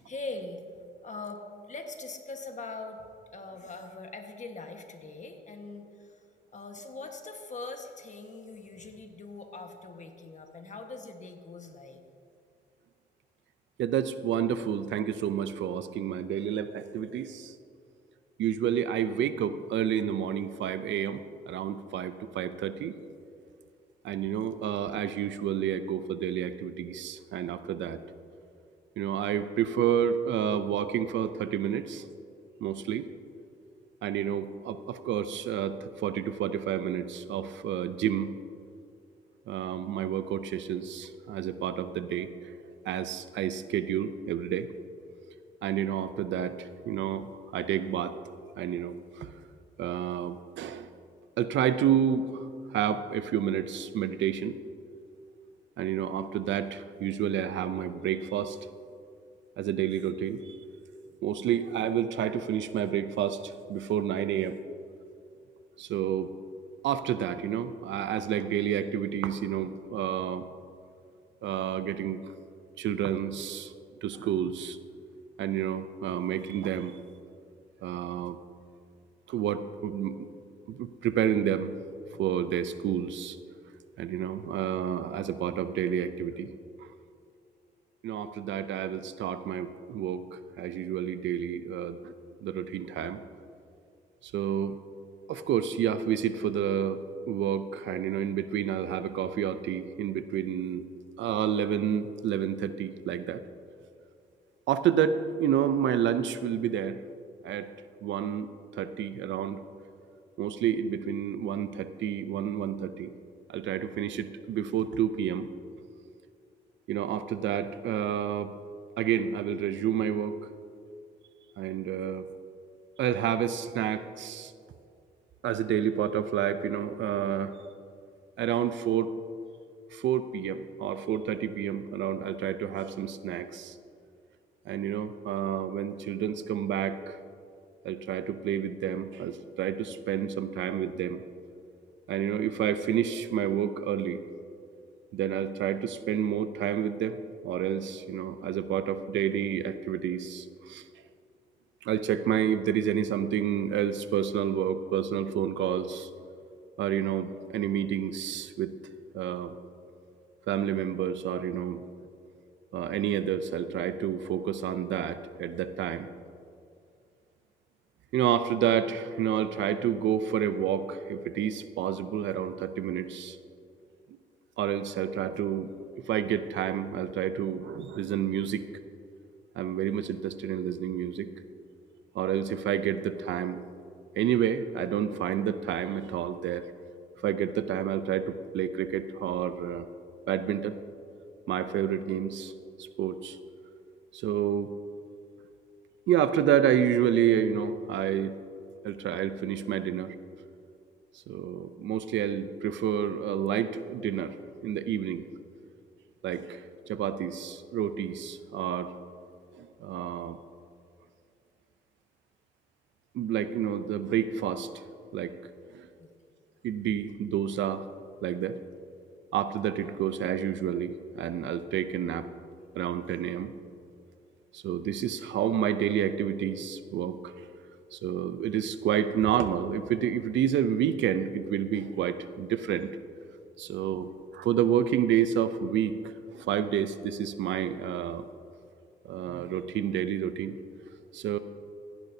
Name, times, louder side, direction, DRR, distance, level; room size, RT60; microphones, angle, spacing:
voice 1, 0.0-3.0 3.3-6.2 6.5-12.0 216.0-216.3 233.7-234.0, left 3 dB, 40° left, 4 dB, 1.4 m, -42 dB
voice 2, 13.8-17.5 18.4-21.2 21.5-22.9 24.0-28.0 29.0-32.0 32.6-33.1 34.0-38.3 39.5-42.3 42.9-44.7 45.6-48.2 48.6-49.3 49.8-50.9 51.4-54.6 55.8-58.6 59.6-60.6 61.2-64.6 65.8-66.3 66.8-70.5 71.4-72.2 72.8-73.7 74.0-74.8 75.4-77.0 77.8-78.4 79.3-80.2 80.7-81.7 82.2-83.4 84.0-86.5 88.0-92.1 92.4-93.2 94.2-94.8 95.3-100.8 101.2-103.4 104.7-107.0 107.4-107.7 108.0-109.6 110.4-113.1 113.5-115.5 116.9-118.5 119.0-120.4 121.6-122.3 123.0-124.5 125.4-127.5 128.4-129.1 129.9-133.8 134.7-137.2 137.8-141.2 142.1-144.2 145.1-147.2 147.4-150.8 151.8-156.1 156.8-158.7 159.1-159.5 160.5-161.8 162.7-166.1 168.1-173.4 174.6-175.7 176.1-178.7 179.6-181.3 182.1-183.6 184.2-186.7 187.2-189.9 190.3-190.8 191.5-192.5 193.0-193.4 194.1-194.7 196.1-198.4 198.8-200.2 201.3-204.4 204.6-205.2 206.2-208.9 209.6-210.4 213.1-214.7 215.1-215.3 215.7-215.9 216.6-217.9 218.2-218.6 219.3-222.3 222.7-223.5 224.5-227.3 227.9-232.9 233.6-236.0 236.3-238.3 239.0-240.6 241.1-241.4, right 9 dB, 80° right, 12 dB, 0.5 m, -29 dB
16.0 x 10.5 x 2.7 m, 2.4 s
cardioid pair, 70°, 19 cm